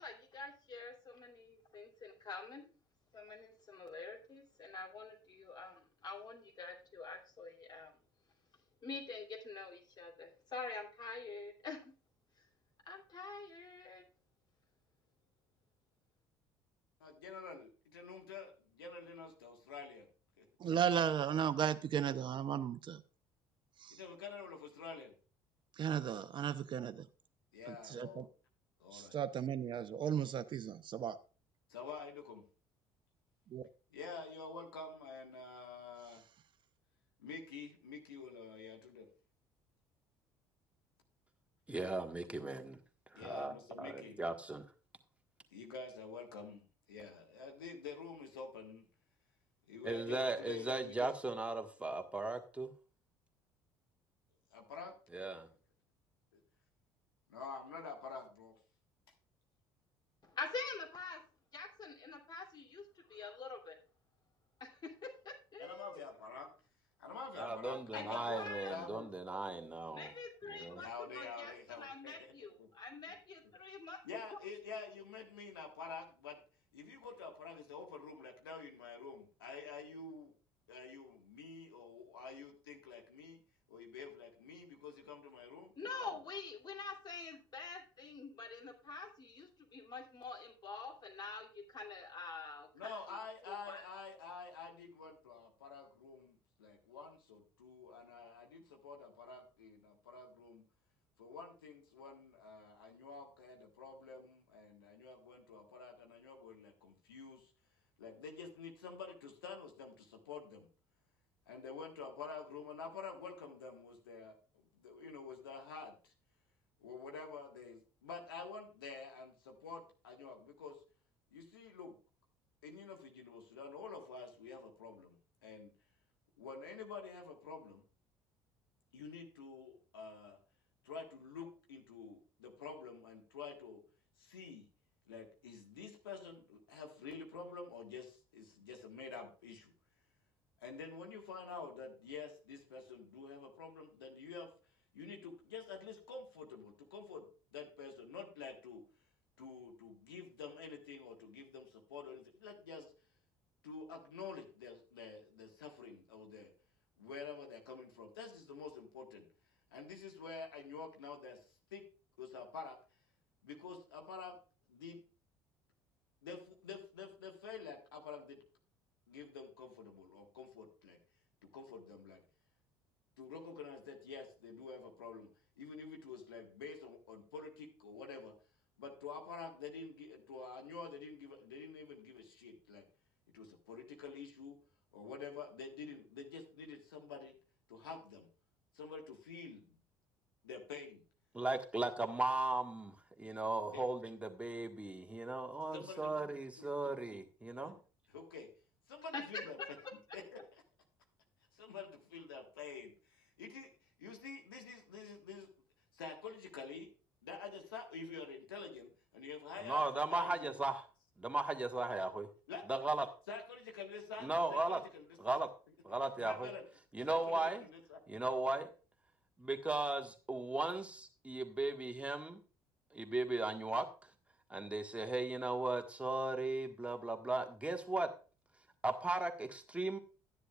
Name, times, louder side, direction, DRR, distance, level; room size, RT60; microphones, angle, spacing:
voice 1, 0.0-2.6 3.1-5.1 5.4-5.7 6.0-7.9 8.8-11.8 12.9-14.0 60.4-61.2 61.5-62.8 63.1-63.7 65.5-65.7 67.9-68.0 68.4-68.7 70.0-70.9 71.2-71.5 71.8-72.2 72.8-74.0 85.8-89.5 89.7-91.5 91.7-92.7 93.7-93.8, left 4 dB, 40° left, 2 dB, 2.7 m, -46 dB
voice 2, 17.0-20.1 20.4-20.5 23.9-25.1 27.5-28.3 28.8-29.4 31.7-32.4 33.9-36.2 37.2-39.1 43.1-44.2 45.5-48.8 49.6-51.1 54.5-54.9 56.3-56.4 57.3-58.6 65.6-66.5 67.0-69.1 70.8-72.3 72.6-72.7 73.1-73.2 73.4-73.7 74.0-76.4 76.7-80.4 80.7-83.4 83.7-86.2 92.7-100.6 101.2-107.5 108.0-110.7 111.5-116.1 116.8-120.8 121.3-122.0 122.6-125.7 126.4-127.8 128.9-130.4 130.8-133.8 134.2-134.7 135.1-139.7 140.6-144.5 144.9-148.8 149.4-152.9 153.6-156.5 157.0-159.3 159.7-161.8 162.2-162.8 163.4-164.4 164.7-165.0 166.2-168.4 169.1-171.0 171.4-172.2 173.2-175.3 175.6-178.3 178.8-182.8 183.3-184.6 184.9-187.3 187.7-188.3 188.7-189.8 190.4-191.0 193.7-193.8 195.7-196.3 196.6-196.9 197.6-197.7 198.1-198.5 198.9-200.6 201.5-205.5 205.9-206.9 207.2-210.6 212.5-212.6 213.3-215.4 216.2-216.6 217.1-218.0, left 5 dB, 80° left, 2 dB, 1.6 m, -49 dB
voice 3, 20.6-23.0 23.8-24.0 25.8-27.1 27.7-28.3 28.9-31.2 33.5-33.7, right 8 dB, 45° right, 12 dB, 0.7 m, -35 dB
voice 4, 41.7-42.8 43.1-44.6 49.8-52.7 55.1-55.5 67.4-70.1 70.4-70.8 191.3-197.8 209.6-210.8 211.2-212.3 212.7-213.0 214.2-214.8 215.2-215.5 215.8-216.5 216.9-217.6 218.1-218.7 219.4-222.4 222.9-223.9 224.5-228.1 228.8-230.0, right 2 dB, 10° right, 4 dB, 1.5 m, -37 dB
13.0 x 10.0 x 2.4 m, 0.36 s
figure-of-eight pair, 55°, 12 cm